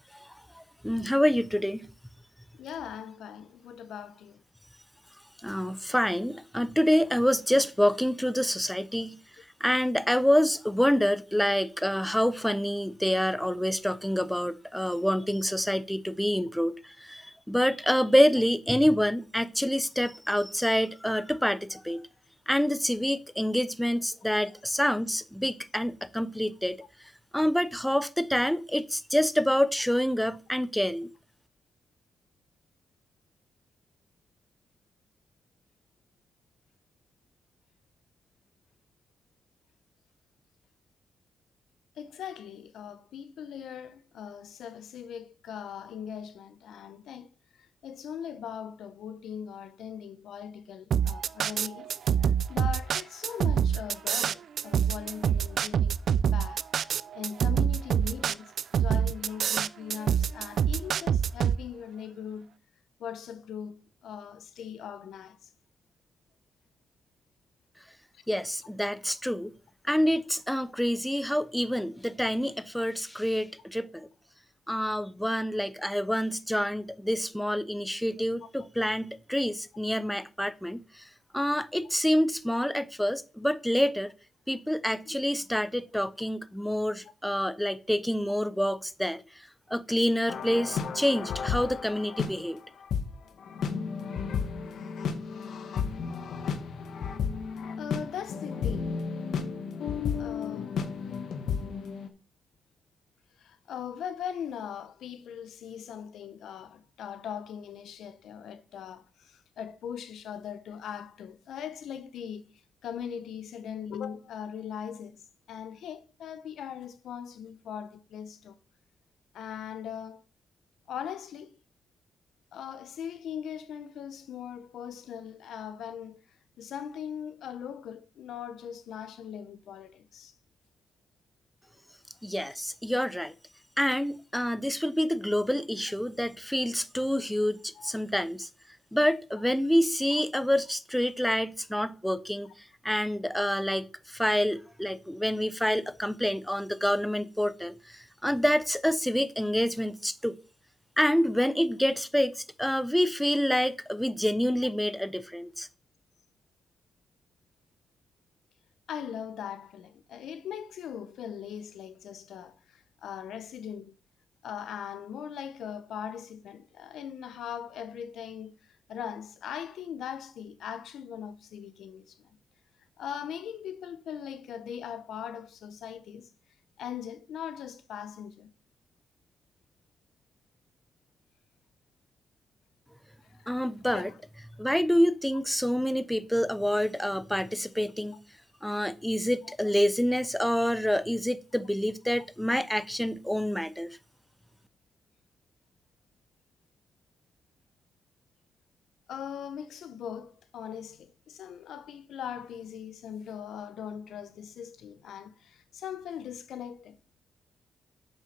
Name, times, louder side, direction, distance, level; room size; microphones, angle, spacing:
voice 1, 0.5-1.9 5.4-9.2 9.6-22.0 22.5-26.8 27.3-31.1 68.3-69.5 69.8-74.1 74.7-81.0 81.3-84.1 84.5-89.2 89.7-92.6 132.2-133.3 133.8-138.5 138.9-142.5 142.8-150.4 151.0-155.7 183.5-184.1 184.6-188.1 188.6-193.9, equal, ahead, 0.6 m, -27 dB
voice 2, 2.6-4.4 42.0-51.9 52.2-62.5 63.0-65.5 68.1-68.2 85.1-85.2 97.8-98.9 100.2-100.7 103.4-112.5 112.8-115.2 115.5-118.6 119.3-120.2 120.9-121.6 122.5-130.3 137.8-137.9 158.9-163.9 164.4-168.5 168.9-172.3 173.0-176.3 176.8-178.5 183.4-183.5 183.9-184.2 189.4-189.5 199.1-207.2, left 8 dB, 90° left, 0.9 m, -40 dB
sound 1, 50.9-61.6, right 8 dB, 65° right, 0.4 m, -26 dB
sound 2, 90.3-92.3 92.9-93.1 93.4-102.1, left 6 dB, 75° left, 1.2 m, -33 dB
7.3 x 5.6 x 5.9 m
cardioid pair, 120°, 0 cm